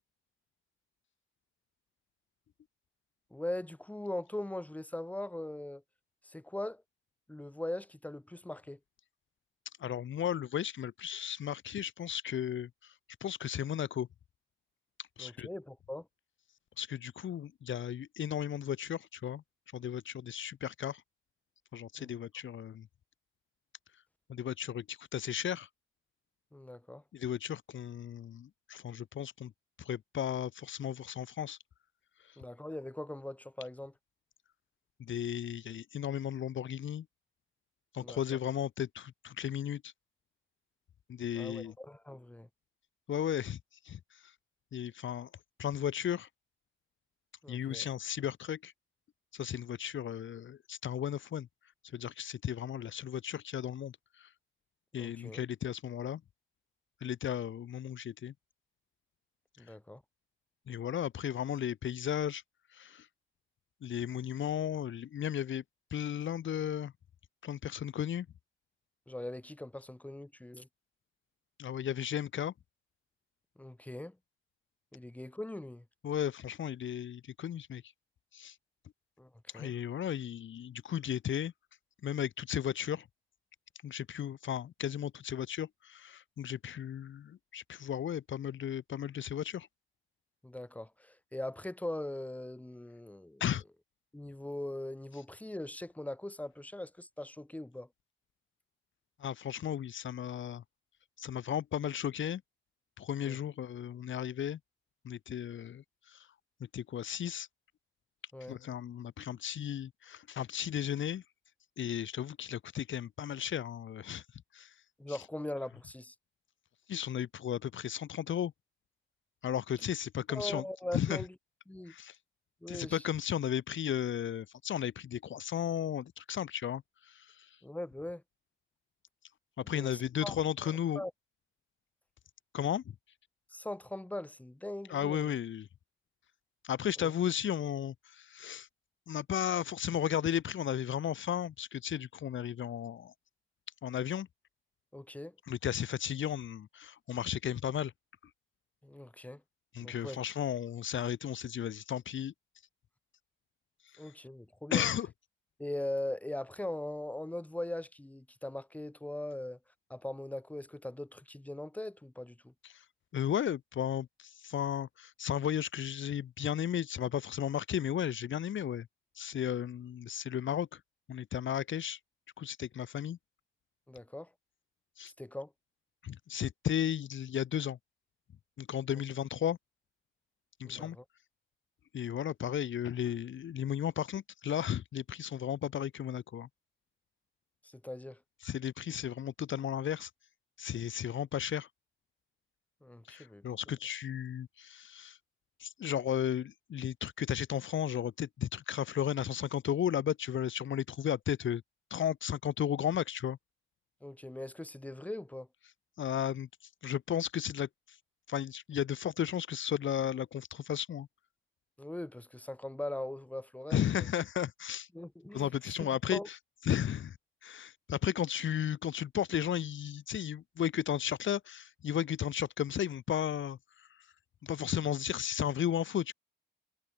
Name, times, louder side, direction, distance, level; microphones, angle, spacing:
voice 1, 3.3-5.8 6.2-6.8 7.3-8.8 15.2-16.1 22.0-22.1 26.5-27.0 32.4-33.9 38.0-38.2 41.3-42.5 47.4-47.9 55.0-55.4 59.6-60.0 69.1-70.7 73.6-74.2 74.9-75.8 79.2-79.7 90.4-93.4 94.1-97.9 103.2-103.4 108.3-108.6 115.0-116.1 120.3-121.3 121.7-121.9 122.6-123.1 127.6-128.2 129.7-130.3 130.9-131.1 133.5-135.3 137.0-137.1 144.9-145.3 148.8-149.4 149.8-150.2 154.0-154.9 155.6-159.6 159.9-162.5 173.9-174.3 175.2-175.5 178.9-179.0 180.6-181.0 187.6-188.2 192.8-193.4 204.0-205.5 211.8-213.9 214.9-216.3, left 1 dB, 5° left, 6.5 m, -41 dB
voice 2, 9.8-12.9 13.2-14.1 15.0-15.5 16.8-19.4 19.7-21.0 21.7-22.9 24.3-25.7 27.1-29.5 29.8-31.6 32.3-32.4 35.0-37.1 37.9-39.9 41.1-41.7 43.1-43.6 43.8-44.3 44.7-45.3 45.6-46.3 47.5-48.7 49.3-51.5 51.9-54.3 54.9-56.2 57.0-58.3 60.7-62.4 62.7-63.1 63.8-65.6 65.9-66.9 67.4-68.3 71.6-72.5 76.0-77.8 78.3-78.6 79.5-81.5 82.0-83.1 83.8-89.7 93.4-93.6 99.2-100.6 101.2-102.4 103.0-104.6 105.0-106.3 106.7-107.5 108.5-111.2 111.8-114.2 114.5-114.7 115.1-115.2 116.9-118.5 119.4-120.6 120.9-121.2 121.9-122.2 122.7-127.5 129.6-131.1 132.5-132.8 134.9-135.7 136.6-138.7 139.1-143.1 143.8-144.3 145.5-147.9 149.7-152.3 153.9-154.1 154.7-155.1 162.6-162.8 163.1-168.9 169.2-170.8 171.1-172.0 172.4-173.2 175.0-175.1 176.0-177.8 178.6-179.6 180.6-181.0 181.9-186.5 188.4-190.1 190.6-191.7 193.1-195.2 195.6-201.6 201.9-203.4 206.0-206.5 206.8-208.0 208.3-211.1 213.7-214.9 215.3-216.4 216.6-217.2 217.4-224.0 224.4-226.1, left 10 dB, 70° left, 3.7 m, -34 dB
wide cardioid pair, 165°, 20 cm